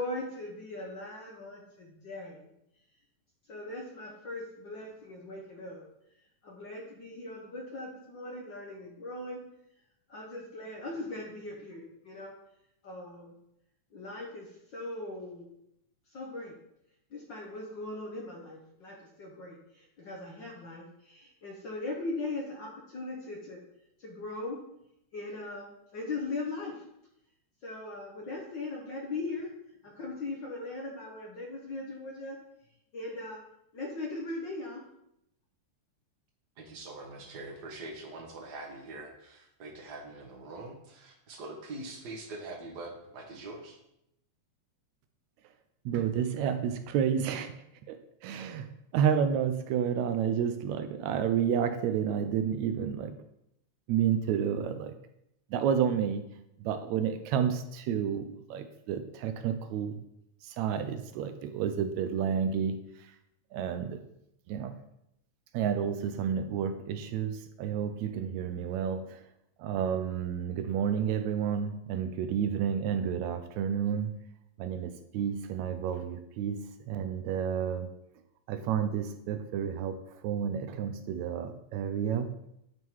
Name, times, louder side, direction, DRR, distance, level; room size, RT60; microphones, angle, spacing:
voice 1, 0.0-2.5 3.5-5.9 6.4-9.4 10.1-12.3 12.8-13.3 13.9-15.5 16.1-16.5 17.1-23.6 24.0-24.6 25.1-25.7 25.9-26.8 27.6-29.5 29.8-32.4 32.9-33.4 33.7-34.8, left 2 dB, 55° left, -2 dB, 1.3 m, -39 dB
voice 2, 36.6-43.8, right 2 dB, 50° right, 1 dB, 1.3 m, -43 dB
voice 3, 45.8-47.5 47.9-53.1 53.9-54.9 55.5-56.3 56.6-60.0 60.4-63.1 63.5-64.0 64.5-64.8 65.5-69.2 69.6-74.2 74.6-77.9 78.5-82.3, right 8 dB, 80° right, 9 dB, 1.8 m, -30 dB
11.0 x 3.7 x 4.6 m, 0.80 s
omnidirectional pair, 3.4 m